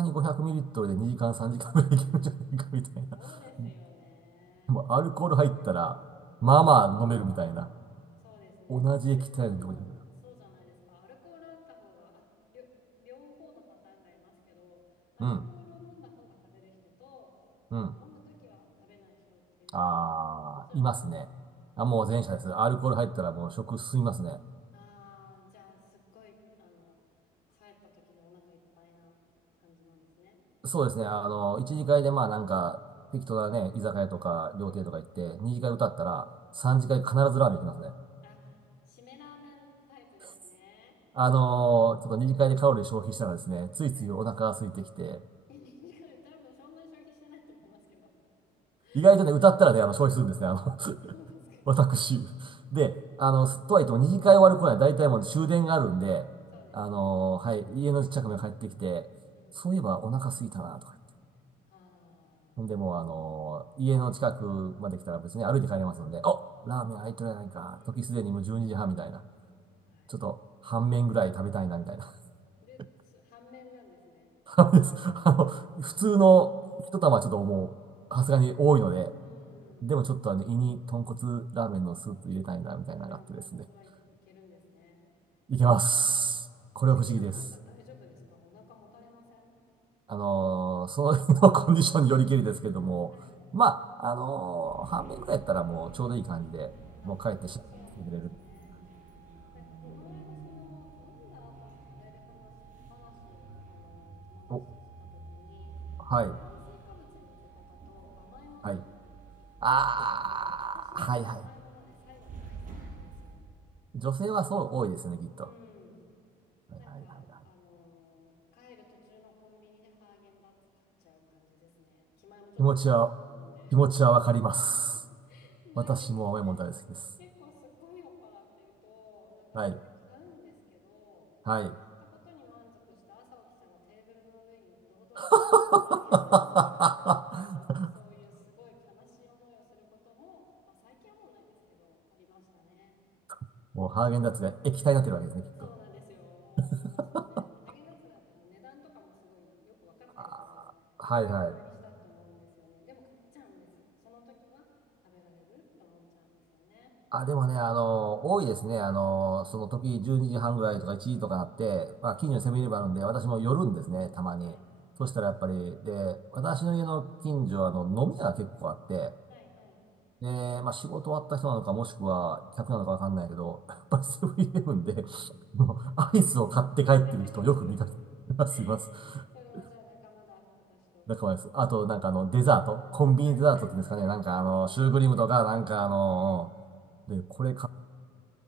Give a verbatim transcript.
ごひゃくミリリットル でにじかんさんじかんぐらいいけるんじゃないかみたいな。そうですよね。でもアルコール入ったら、まあまあ飲めるみたいな。そうですね。同じ液体の量に。そうじゃないですか。アルコールあった方が、両両方のパターンがありますけど、アルコールを飲んだ方が食べる人と、うん。飲むときは食べない人っていう。ああ、いますね。あ、もう前者です。アルコール入ったらもう食進みますね。そうですね。あの、一次会でまあなんか、適当なね、居酒屋とか料亭とか行って、二次会歌ったら、三次会必ずラーメン行きますね。締めラーメンタイプですね。あのー、ちょっと二次会でカロリー消費したらですね、ついついお腹が空いてきて、意外とね、歌ったらね、あの消費するんですね、あの私。で、あの、とはいっても二次会終わる頃には大体もう終電があるんで、あのー、はい、家の近くに帰ってきて、そういえばお腹空いたなとか言って。でも、あのー、家の近くまで来たら別に歩いて帰れますので、おラーメン空いてるやないか。時すでにもうじゅうにじはんみたいな。ちょっと半麺ぐらい食べたいなみたいな。半麺なんですね。あの、普通の一玉はちょっともう、さすがに多いので、でもちょっとあの胃に豚骨ラーメンのスープ入れたいなみたいなのがあってですね。いけるんですね。いけます。これは不思議です。あのー、その辺のコンディションによりけりですけども、まあ、あのー、半分くらいやったらもうちょうどいい感じで、もう帰ってしまってくれる。お、はい。はい。ああ、はいはい。女性はそう多いですね、きっと。気持ちは、気持ちはわかります。私も甘いもの大好きです。結構すごいのかなっていうと、はい。違うんですけど、はい。ことに満足した朝起きたらテーブルの上に堂々とそういうすごい悲しい思いをすることも、まあ、最近はもうないですけど、ありましたね。もうハーゲンダッツが液体になってるわけですね、きっと。そうなんですよ。ハーゲンダッツだって値段とかもすごいよくわかってるんですよ。はいはい。あ、でもね、あの、多いですね。あの、その時じゅうにじはんぐらいとかいちじとかなって、まあ、近所にセブンイレブンあるんで、私も寄るんですね、たまに。そしたらやっぱり、で、私の家の近所は、あの、飲み屋が結構あって、で、まあ、仕事終わった人なのか、もしくは客なのかわかんないけど、やっぱりセブンイレブンで、アイスを買って帰ってる人をよく見かけます、います。仲間です。あと、なんかあの、デザートコンビニデザートっていうんですかね、なんかあの、シュークリームとか、なんかあの、で、これか、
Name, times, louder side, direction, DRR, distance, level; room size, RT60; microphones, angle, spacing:
voice 1, 0.0-3.1 3.6-3.7 4.7-6.0 6.4-7.7 8.7-9.7 15.2-15.4 17.7-17.9 19.7-21.2 21.8-24.4 30.6-32.8 33.1-36.3 36.6-37.9 41.2-45.2 48.9-51.1 51.7-56.3 56.8-59.1 59.6-60.8 62.6-69.2 70.1-70.4 70.6-72.1 74.5-76.6 76.9-77.7 78.1-79.1 79.8-83.6 85.5-86.5 86.8-87.3 90.1-93.1 93.5-96.7 97.0-97.6 98.0-98.3 104.5-104.6 106.1-106.4 108.6-108.8 109.6-111.3 113.9-115.5 116.9-117.0 122.6-123.1 123.7-125.0 125.8-127.0 129.6-129.8 131.5-131.7 135.2-137.9 143.7-145.4 146.6-147.4 151.0-151.5 157.1-164.6 165.0-169.1 170.2-177.8 178.3-179.2 181.1-186.5 187.1-187.7, right 6 dB, 30° right, 16 dB, 0.4 m, -26 dB
voice 2, 3.0-4.7 6.4-6.7 8.2-9.9 10.2-14.8 15.2-17.3 17.7-20.1 20.3-21.4 24.7-27.0 27.5-29.2 29.6-30.4 34.6-35.0 38.2-38.6 38.9-41.0 43.9-44.2 45.5-48.2 48.8-49.1 50.8-51.7 56.5-57.2 59.3-59.8 61.7-62.8 67.7-68.5 69.8-70.1 72.6-74.3 79.2-80.0 82.9-85.0 86.9-89.6 93.1-93.5 97.0-97.2 97.7-98.8 99.5-105.8 106.2-109.0 109.4-113.4 115.4-116.1 116.8-122.8 123.3-123.8 124.9-126.6 127.2-129.8 130.1-131.7 132.0-135.4 135.8-136.8 137.3-143.0 145.5-150.7 151.1-154.7 155.0-157.0 161.1-161.5 164.4-164.7 169.3-169.8 177.0-177.8 178.5-178.8 179.1-181.1 183.3-186.4, left 5 dB, 70° left, 2 dB, 3.8 m, -55 dB
sound 1, 94.6-113.3, right 4 dB, 50° right, 5.1 m, -49 dB
24.5 x 12.0 x 9.3 m, 2.5 s
cardioid pair, 110°, 17 cm